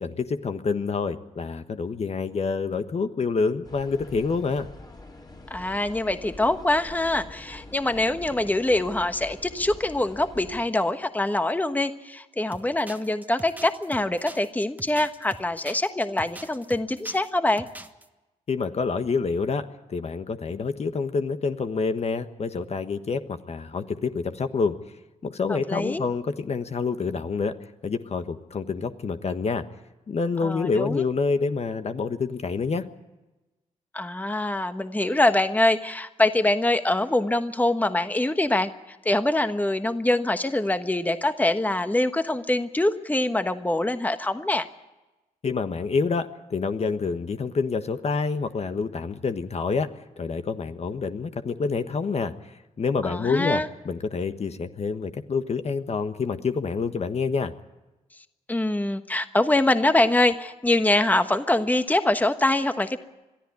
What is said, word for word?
Cần trích xuất thông tin thôi là có đủ vài giờ loại thuốc, liều lượng và người thực hiện luôn à. À, như vậy thì tốt quá ha. Nhưng mà nếu như mà dữ liệu họ sẽ trích xuất cái nguồn gốc bị thay đổi hoặc là lỗi luôn đi, thì không biết là nông dân có cái cách nào để có thể kiểm tra hoặc là sẽ xác nhận lại những cái thông tin chính xác hả bạn? Khi mà có lỗi dữ liệu đó thì bạn có thể đối chiếu thông tin ở trên phần mềm nè với sổ tay ghi chép hoặc là hỏi trực tiếp người chăm sóc luôn. Một số Hợp hệ thống lý. còn có chức năng sao lưu tự động nữa để giúp khôi phục thông tin gốc khi mà cần nha. Nên lưu dữ Ờ, liệu ở đúng. nhiều nơi để mà đảm bảo được tin cậy nữa nhé. À, mình hiểu rồi bạn ơi. Vậy thì bạn ơi, ở vùng nông thôn mà mạng yếu đi bạn, thì không biết là người nông dân họ sẽ thường làm gì để có thể là lưu cái thông tin trước khi mà đồng bộ lên hệ thống nè? Khi mà mạng yếu đó thì nông dân thường ghi thông tin vào sổ tay hoặc là lưu tạm trên điện thoại á, rồi đợi có mạng ổn định mới cập nhật lên hệ thống nè. Nếu mà Ờ bạn muốn nha, ha. mình có thể chia sẻ thêm về cách lưu trữ an toàn khi mà chưa có mạng luôn cho bạn nghe nha. Ừm, ở quê mình đó bạn ơi, nhiều nhà họ vẫn cần ghi chép vào sổ tay hoặc là cái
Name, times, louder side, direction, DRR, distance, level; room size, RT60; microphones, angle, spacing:
voice 1, 0.0-4.7 18.5-24.8 25.2-27.5 27.8-29.6 30.1-32.9 45.4-57.5, left 4 dB, 50° left, 9 dB, 1.3 m, -27 dB
sound 1, 3.6-10.7, left 2 dB, 30° left, 4.0 m, -45 dB
voice 2, 5.5-17.7 25.5-26.0 30.4-31.1 33.9-44.7 53.0-53.7 58.5-63.0, left 1 dB, 10° left, 9 dB, 1.2 m, -24 dB
sound 2, 12.5-17.3 17.6-18.1, right 1 dB, 10° right, 1.4 m, -42 dB
22.5 x 13.5 x 9.6 m, 1.1 s
supercardioid pair, 55°, 14 cm